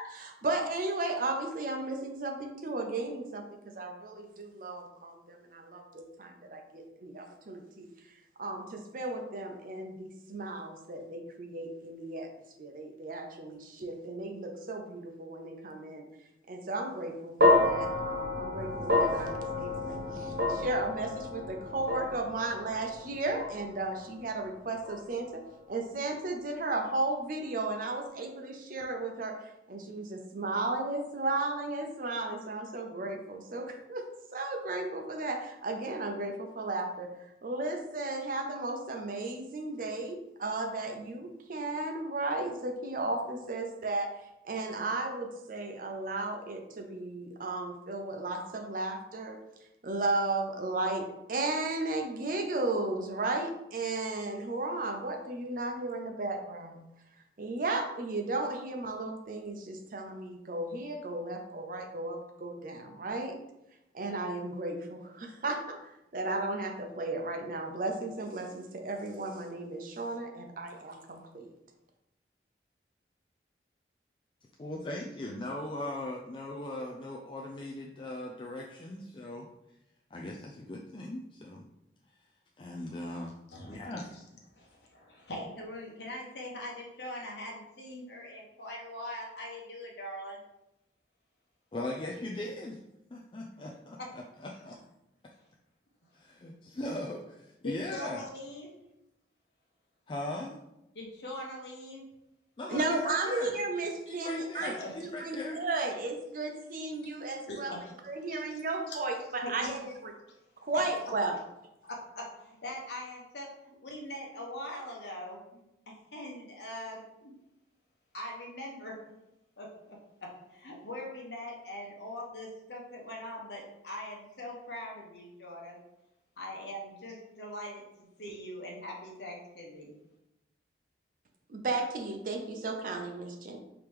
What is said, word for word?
But anyway, obviously I'm missing something too, or gaining something, because I really do love um, them, and I love the time that I get and the opportunity um, to spend with them, and the smiles that they create in the atmosphere. They, they actually shift, and they look so beautiful when they come in. And so I'm grateful for that. Um, I'm grateful that I was able to share a message with a coworker of mine last year, and uh, she had a request of Santa, and Santa did her a whole video, and I was able to share it with her, and she was just smiling and smiling and smiling. So I'm so grateful, so so grateful for that. Again, I'm grateful for laughter. Listen, have the most amazing day uh, that you can, right? Zakia often says that, and I would say allow it to be um, filled with lots of laughter, love, light, and giggles, right? And Ron, what do you not hear in the background? Yep, you don't hear my little thing. It's just telling me go here, go left, go right, go up, go down, right? And I am grateful that I don't have to play it right now. Blessings and blessings to everyone. My name is Shauna, and I am complete. Well, thank you. No, uh, no, uh, no automated uh, directions. So I guess that's a good thing. So, and uh, yeah. Hey, Ruth, can I say hi to Shauna? I hadn't seen her in quite a while. How you doing, darling? Well, I guess you did. So, Did yeah. Shauna leave? Huh? Did Shauna leave? No, no, No, I'm here, Miss He's right Penny. I'm there. He's right doing there. good. It's good seeing you as well as good hearing your voice, but I am doing quite well. That I am so. We met a while ago, and uh, I remember where we met and all the stuff that went on. But I am so proud of you, Shauna. I am just delighted to see you, and happy Thanksgiving. Back to you. Thank you so kindly, Miss Jenny.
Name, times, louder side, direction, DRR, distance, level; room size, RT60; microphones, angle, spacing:
voice 1, 0.0-3.4 3.8-7.9 8.4-12.3 12.6-16.1 16.5-25.4 25.7-34.0 34.3-37.1 37.4-44.1 44.4-49.4 49.8-56.8 57.4-63.3 63.9-71.5 102.7-104.8 105.0-107.8 108.0-109.7 110.0-110.1 110.6-111.3 131.5-133.6, right 2 dB, 50° right, 4 dB, 0.6 m, -34 dB
sound 1, 17.4-25.7, left 2 dB, 65° right, 1.1 m, -30 dB
voice 2, 74.6-79.5 80.1-81.6 82.6-83.3 83.6-84.1 91.7-92.8 93.1-94.8 96.1-98.2 100.1-100.6 102.6-103.5 104.1-105.6, left 1 dB, 30° left, -1 dB, 0.4 m, -39 dB
voice 3, 83.5-84.0 84.5-90.4 94.0-94.1 97.6-98.7 100.9-102.1 104.6-105.0 107.0-107.9 108.3-108.6 108.9-109.0 109.4-110.0 110.3-110.4 110.7-110.8 111.8-117.3 118.1-119.0 119.6-125.8 126.4-129.9, left 1 dB, 70° left, -1 dB, 1.1 m, -42 dB
4.8 x 3.0 x 3.5 m, 0.87 s
head